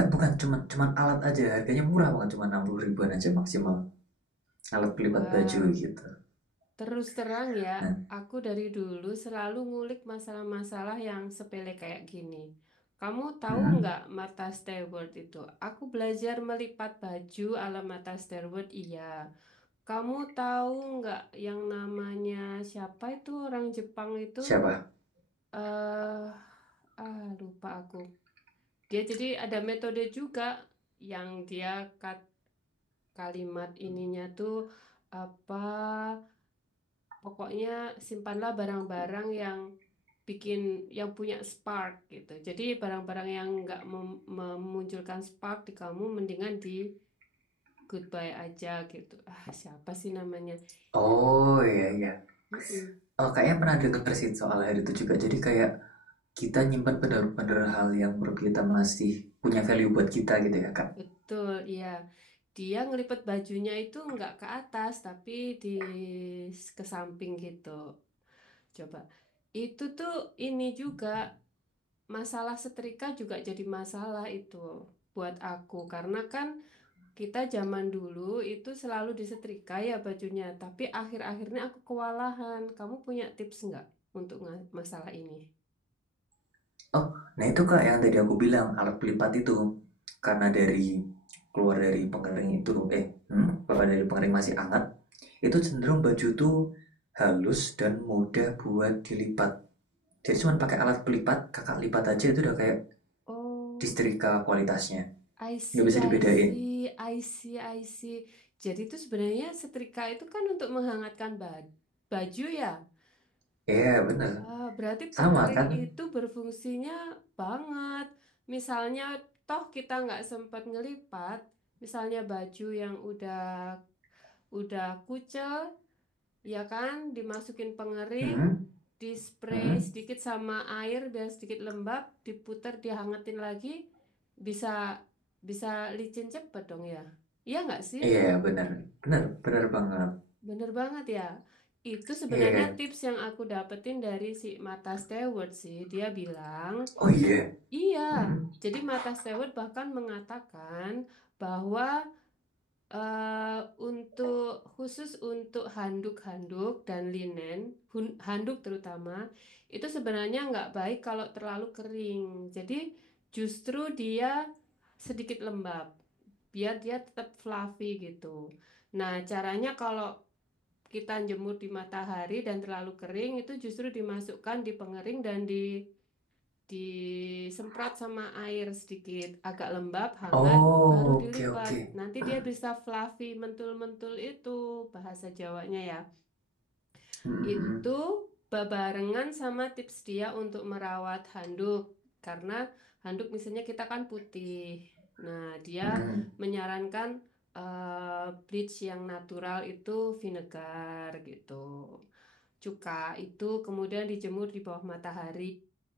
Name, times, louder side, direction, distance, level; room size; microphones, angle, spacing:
voice 1, 0.0-3.8 4.7-6.1 7.8-7.9 13.5-13.8 24.4-24.8 50.9-52.2 52.5-52.8 53.2-55.7 56.4-59.2 59.4-60.9 65.8-65.9 86.9-89.7 90.2-91.0 91.5-94.9 95.4-96.6 97.1-99.5 100.2-102.8 103.8-105.1 105.7-106.5 113.7-114.4 115.2-115.8 128.2-128.5 129.5-129.8 138.0-140.1 142.3-142.7 147.0-147.5 148.1-148.4 148.9-149.1 177.7-177.9 180.3-181.8 182.2-182.4 187.2-187.8 195.8-196.2, right 1 dB, 55° right, 1.1 m, -26 dB
voice 2, 4.8-5.7 6.8-7.8 8.1-12.5 13.0-19.6 19.9-24.5 25.5-26.7 27.0-28.1 28.9-30.6 31.0-32.2 33.2-36.2 37.2-39.7 40.3-46.9 47.9-50.8 52.5-52.9 61.3-67.9 68.3-69.2 69.5-71.3 72.1-74.9 75.2-76.8 77.2-83.8 84.1-85.4 103.3-104.1 105.4-111.7 112.1-112.8 114.4-118.1 118.5-119.2 119.5-121.4 121.8-123.8 124.1-125.7 126.4-128.5 129.0-129.9 130.2-133.8 134.4-135.0 135.4-137.1 137.5-138.1 140.4-146.9 147.7-148.3 148.6-152.1 152.9-162.9 163.3-164.5 165.0-165.9 166.5-170.1 170.9-175.8 176.7-180.6 180.9-186.0 187.0-187.6 187.8-188.3 188.5-191.8 192.2-194.9 195.2-196.0 196.4-197.2 197.5-205.5, left 1 dB, 5° left, 0.4 m, -37 dB
6.0 x 2.6 x 2.5 m
head